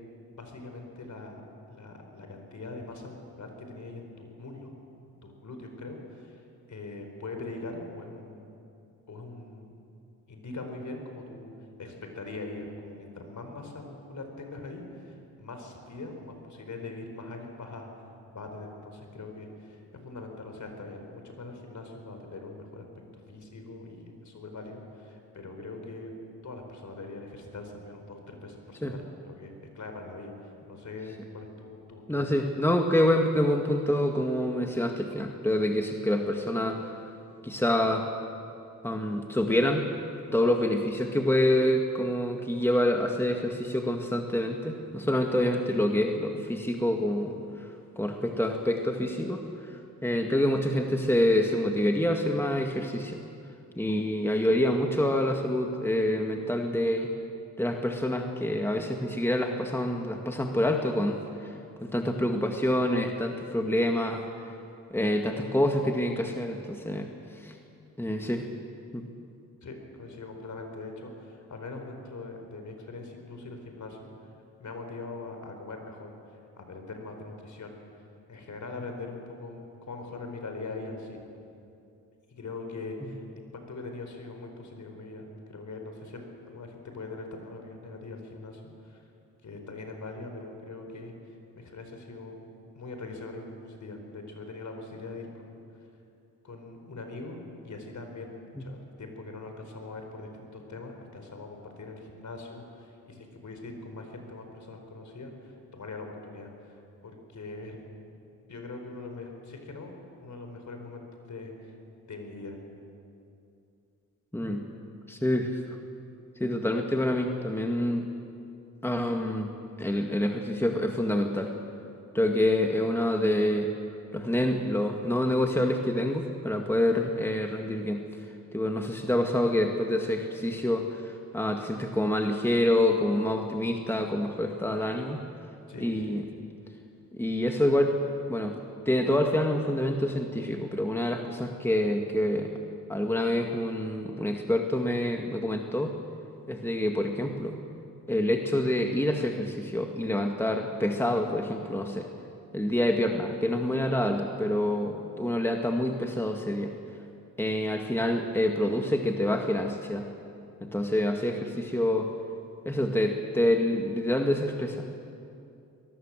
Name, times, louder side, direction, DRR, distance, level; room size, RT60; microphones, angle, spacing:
voice 1, 0.3-1.4 1.7-4.7 5.2-6.4 6.7-8.4 9.1-9.7 10.3-11.5 11.8-17.9 18.3-22.8 23.3-26.1 26.4-32.3 69.6-74.3 74.6-77.8 78.3-81.2 82.3-85.2 85.5-89.0 89.4-91.1 91.5-92.4 92.7-95.6 96.4-97.4 97.6-98.3 98.6-107.8 108.5-109.9 110.2-111.7 112.1-112.6 135.7-136.2, left 3 dB, 55° left, 4 dB, 4.7 m, -42 dB
voice 2, 32.1-36.8 37.4-38.1 38.8-39.9 40.3-47.3 48.0-53.2 53.8-57.1 57.6-61.5 61.8-64.2 64.9-67.1 67.4-67.5 68.0-68.4 68.9-69.0 83.0-83.1 98.6-98.7 114.3-114.7 115.1-115.5 116.4-118.1 118.8-119.5 119.8-121.5 122.1-123.7 124.1-128.1 128.5-135.2 135.8-136.2 137.1-138.0 138.3-138.6 138.9-142.5 142.9-145.9 146.5-147.6 148.1-152.1 152.5-156.7 157.4-160.1 160.6-162.1 162.7-164.9, left 1 dB, 5° left, 3 dB, 2.1 m, -27 dB
23.0 x 18.5 x 7.7 m, 2.6 s
cardioid pair, 60°, 34 cm